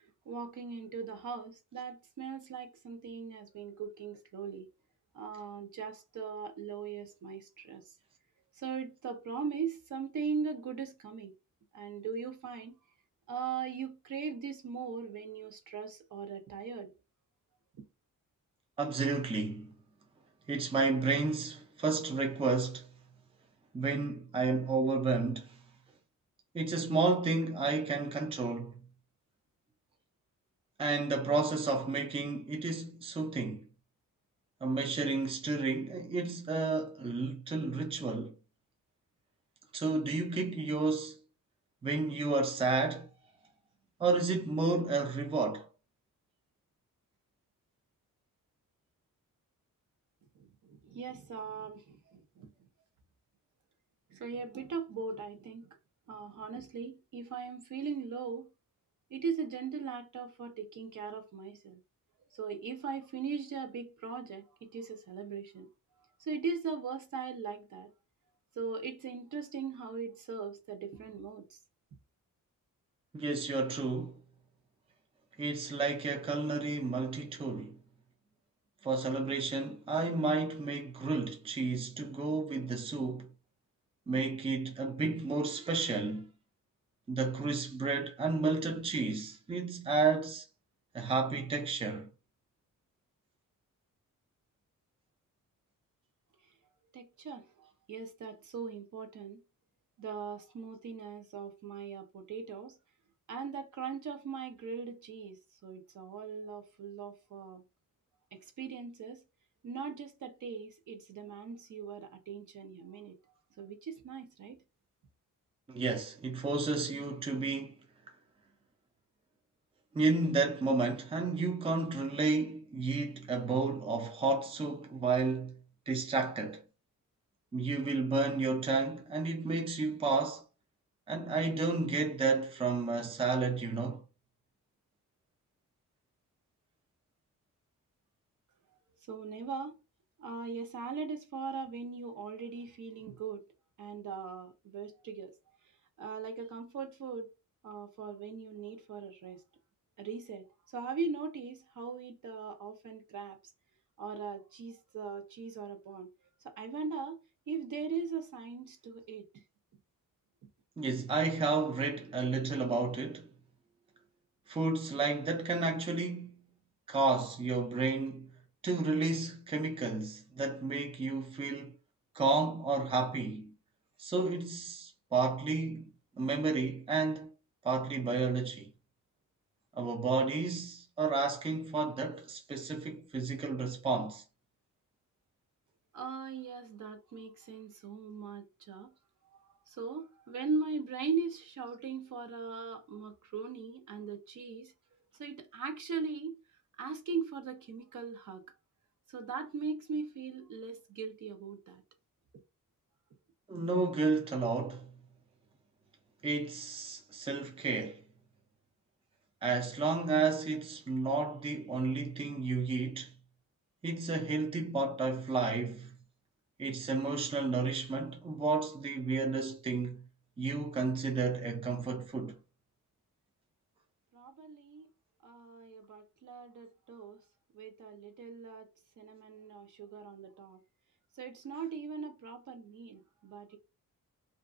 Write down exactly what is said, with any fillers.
Walking into the house that smells like something has been cooking slowly, uh, just uh, lowers my stress. So it's the promise something good is coming. And do you find uh, you crave this more when you stress or are tired? Absolutely. It's my brain's first request when I am overwhelmed. It's a small thing I can control, and the process of making it is soothing. A measuring, stirring, it's a little ritual. So, do you kick yours when you are sad, or is it more a reward? Yes, um, so a bit of both, I think. Uh, honestly, if I am feeling low, it is a gentle act of uh, taking care of myself. So if I finished a big project, it is a celebration. So it is a versatile like that. So it's interesting how it serves the different modes. Yes, you are true. It's like a culinary multi tool. For celebration, I might make grilled cheese to go with the soup, make it a bit more special. The crisp bread and melted cheese, it adds a happy texture. Texture. Yes, that's so important. The smoothiness of my uh, potatoes and the crunch of my grilled cheese. So it's all uh, full of uh, experiences, not just the taste, it demands your attention a minute. So which is nice, right? Yes, it forces you to be in that moment, and you can't really eat a bowl of hot soup while distracted. You will burn your tongue and it makes you pause, and I don't get that from a salad, you know. So never. Uh, a salad is for uh, when you already feeling good and uh, triggers. Uh, like a comfort food uh, for when you need for a rest, a reset. So have you noticed how it uh, often grabs or a cheese, uh, cheese or a bun? So I wonder if there is a science to it. Yes, I have read a little about it. Foods like that can actually cause your brain to release chemicals that make you feel calm or happy. So it's partly memory and partly biology. Our bodies are asking for that specific physical response. Ah, yes, that makes sense so much. uh. So, when my brain is shouting for a macaroni and the cheese, so it actually asking for the chemical hug. So that makes me feel less guilty about that. No guilt allowed. It's self care. As long as it's not the only thing you eat, it's a healthy part of life. It's emotional nourishment. What's the weirdest thing you considered a comfort food? Probably uh, a buttered toast with a little uh, cinnamon or sugar on the top. So it's not even a proper meal, but it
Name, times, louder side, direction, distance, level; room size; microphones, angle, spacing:
voice 1, 0.3-4.7 5.1-7.9 8.6-11.3 11.7-12.8 13.3-16.9 50.4-52.5 54.1-55.8 56.1-58.5 59.1-61.8 62.3-65.7 66.2-67.9 68.6-71.4 96.9-99.4 100.0-102.8 103.3-107.6 108.3-109.2 109.6-113.2 113.6-114.6 139.1-139.8 140.2-143.4 143.8-145.3 146.0-147.3 147.6-149.4 150.0-150.4 150.7-153.4 154.0-156.1 156.4-157.2 157.5-159.2 185.9-188.9 189.4-194.7 195.2-196.3 196.8-198.4 199.1-201.8 224.1-224.9 225.2-227.2 227.5-228.7 229.0-230.6 231.2-233.6, right 5 dB, 60° right, 0.7 m, -40 dB
voice 2, 18.8-19.7 20.5-22.9 23.7-25.6 26.5-28.8 30.8-33.7 34.6-38.3 39.7-41.2 41.8-43.1 44.0-45.7 73.1-74.2 75.4-77.8 78.8-83.3 84.1-86.3 87.1-90.5 90.9-92.1 115.7-117.7 119.9-125.5 125.9-126.6 127.5-130.4 131.1-134.0 160.8-163.3 164.5-166.4 166.9-168.3 168.6-171.7 172.2-173.5 174.0-177.3 177.6-178.7 179.7-184.2 203.5-204.9 206.2-208.0 209.4-213.1 213.8-215.9 216.6-220.0 220.4-222.4, right 4 dB, 15° right, 0.4 m, -32 dB
2.5 x 2.4 x 2.4 m
wide cardioid pair, 140°, 34 cm